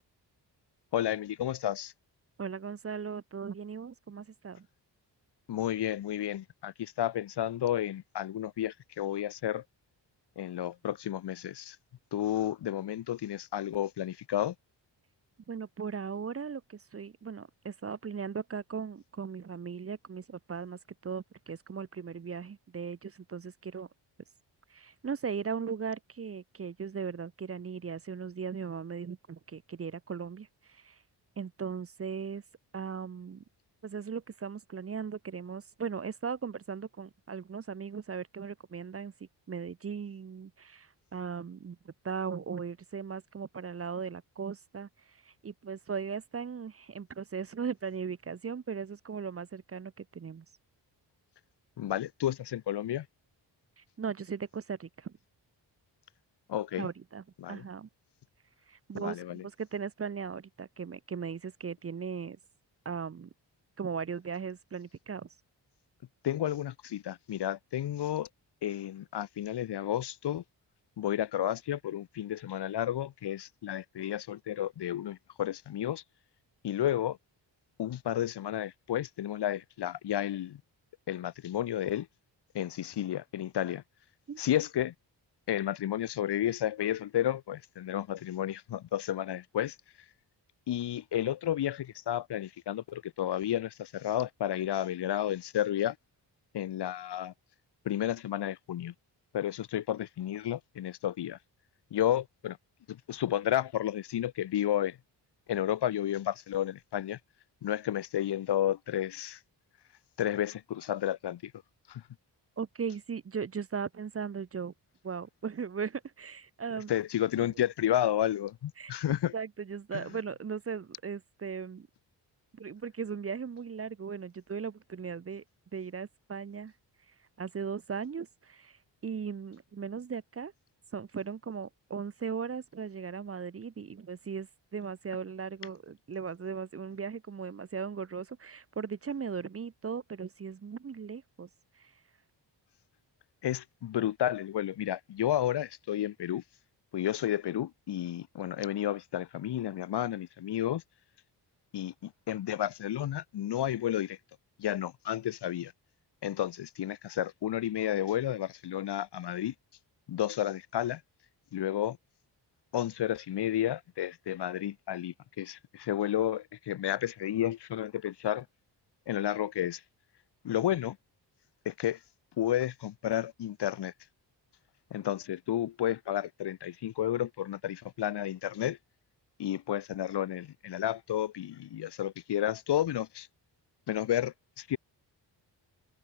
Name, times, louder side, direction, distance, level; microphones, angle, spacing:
voice 1, 0.9-1.9 5.5-9.6 10.4-11.8 12.1-14.5 51.8-53.1 56.5-56.9 57.4-57.6 58.9-59.4 66.2-68.3 68.6-70.4 71.0-76.0 76.6-77.2 77.8-80.6 81.1-82.1 82.5-83.8 84.4-84.9 85.5-89.8 90.7-96.0 96.5-97.3 97.8-98.9 99.3-101.4 101.9-102.6 102.9-105.0 105.5-107.2 107.6-109.4 110.2-111.5 111.9-112.0 116.9-119.3 119.9-120.0 143.4-146.4 146.9-150.8 151.7-154.2 154.6-155.7 156.2-159.5 160.1-161.0 161.5-162.0 162.7-168.5 169.1-169.8 170.4-171.0 171.7-172.0 172.4-173.9 174.9-178.8 179.4-183.3 183.9-184.8, left 11 dB, 65° left, 0.9 m, -31 dB
voice 2, 2.4-4.7 15.5-23.9 24.7-31.0 31.4-32.4 32.7-33.4 33.8-39.1 39.5-50.4 53.8-55.1 56.8-57.9 58.7-62.4 62.8-63.3 63.8-65.3 84.3-84.4 112.6-114.7 115.0-116.9 117.4-117.5 118.8-118.9 119.3-121.9 122.5-125.4 125.7-126.7 127.4-130.5 130.9-141.5 141.8-141.9, right 6 dB, 30° right, 0.7 m, -38 dB
wide cardioid pair, 115°, 43 cm